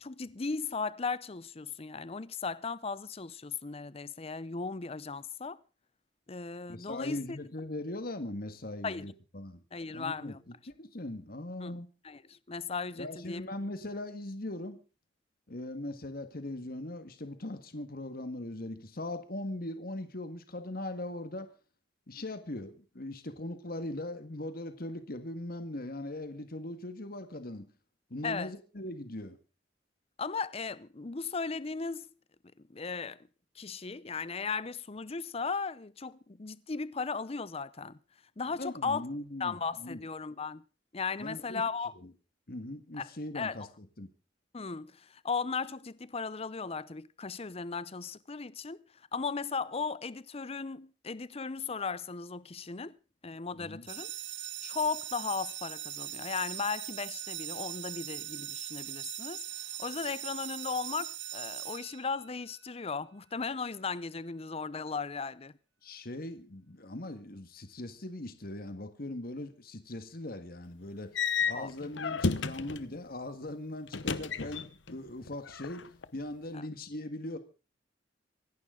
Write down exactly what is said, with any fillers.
çok ciddi saatler çalışıyorsun yani. on iki saatten fazla çalışıyorsun neredeyse, yani yoğun bir ajansa. Ee, Mesai dolayısıyla ücreti veriyorlar mı? Mesai hayır, ücreti falan. hayır Aa, ciddi vermiyorlar. misin? Hı, Aa. hayır, mesai Ya ücreti diye şimdi bir ben mesela izliyorum. Ee, mesela televizyonu işte bu tartışma programları özellikle saat on bir on iki olmuş, kadın hala orada şey yapıyor, işte konuklarıyla moderatörlük yapıyor bilmem ne, yani evli çoluğu çocuğu var kadının, bunlar ne evet. zaman eve gidiyor? Ama e, bu söylediğiniz e, kişi, yani eğer bir sunucuysa çok ciddi bir para alıyor zaten. Daha Öyle çok alt mi? tipten Hmm, tamam. bahsediyorum ben. Yani Ben mesela üst şey, o hı hı, e, üst şeyi ben evet, kastettim. hmm. Onlar çok ciddi paralar alıyorlar tabii, kaşe üzerinden çalıştıkları için. Ama mesela o editörün editörünü sorarsanız, o kişinin e, Hı hı. moderatörün çok daha az para kazanıyor. Yani belki beşte biri, onda biri gibi düşünebilirsiniz. O yüzden ekran önünde olmak e, o işi biraz değiştiriyor. Muhtemelen o yüzden gece gündüz oradalar yani. Şey, ama stresli bir işte, yani bakıyorum böyle stresliler, yani böyle ağızlarından çık canlı, bir de ağızlarından çıkacak en ufak şey bir anda linç yiyebiliyor.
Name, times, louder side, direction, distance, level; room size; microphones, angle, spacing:
voice 1, 0.0-5.6 6.3-7.4 8.8-9.1 9.7-10.4 11.6-13.5 28.2-28.5 30.2-32.1 32.7-33.3 33.6-38.0 38.4-39.1 39.4-40.6 40.9-41.9 43.0-43.7 44.5-48.8 49.1-53.0 53.2-54.1 54.6-65.5 71.5-71.7 76.5-76.7, left 4 dB, 35° left, 0.7 m, -36 dB
voice 2, 6.7-9.6 9.9-11.9 13.0-14.8 15.5-21.5 22.1-27.7 28.1-29.4 38.6-40.0 41.2-41.6 42.0-42.1 42.5-44.1 53.6-53.8 65.8-71.1 71.5-77.4, left 1 dB, 55° left, 1.7 m, -40 dB
sound 1, 53.9-62.5, right 12 dB, 70° right, 0.8 m, -41 dB
zavírání a otevírání dveří - opening and closing doors, 71.2-72.9 73.9-75.0 75.2-76.1, left 5 dB, 85° left, 1.0 m, -32 dB
25.5 x 11.5 x 3.8 m
head